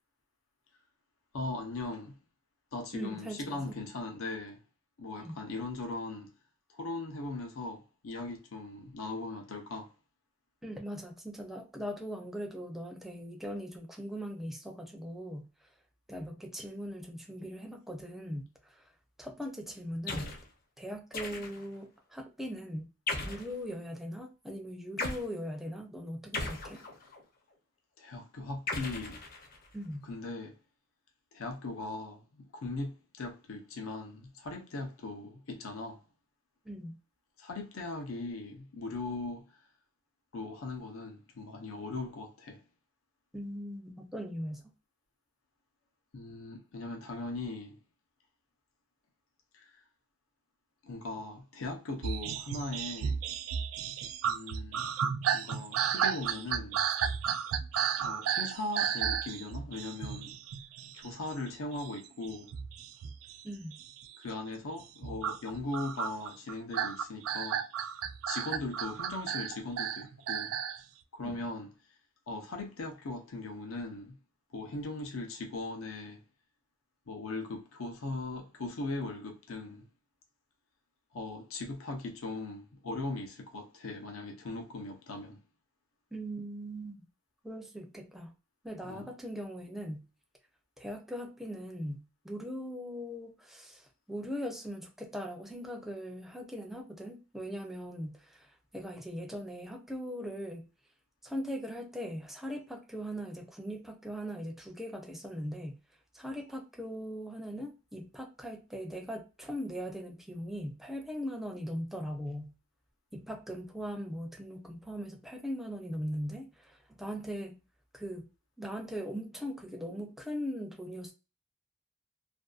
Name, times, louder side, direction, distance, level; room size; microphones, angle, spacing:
voice 1, 1.3-2.1 2.7-4.6 5.0-6.3 6.7-9.9 28.0-29.2 30.1-30.5 31.3-36.0 37.4-39.4 40.3-42.6 46.1-47.8 49.5-49.6 50.8-53.2 54.2-54.8 55.3-56.8 58.0-60.3 60.9-62.5 64.2-67.6 68.3-70.5 71.1-71.7 72.3-74.1 74.5-76.2 77.1-79.8 81.1-85.4 88.9-89.1, left 2 dB, 90° left, 0.6 m, -39 dB
voice 2, 2.9-3.8 5.2-5.4 10.6-15.5 16.1-18.8 19.2-20.3 20.8-22.9 23.2-26.8 29.7-30.1 36.6-37.0 43.3-44.7 63.4-63.8 71.3-71.4 86.1-87.1 87.4-88.3 88.6-90.1 90.8-100.7 101.2-105.8 106.1-112.5 113.1-117.6 117.9-118.3 118.6-121.1, equal, ahead, 0.5 m, -40 dB
sound 1, 20.1-20.5 21.1-21.8 23.1-23.5 25.0-25.3 26.3-27.2 28.7-29.7, left 2 dB, 45° left, 0.6 m, -37 dB
sound 2, 52.0-61.5 61.7-63.4 63.7-64.2 64.8-70.8, right 8 dB, 80° right, 0.3 m, -33 dB
2.6 x 2.2 x 2.3 m
head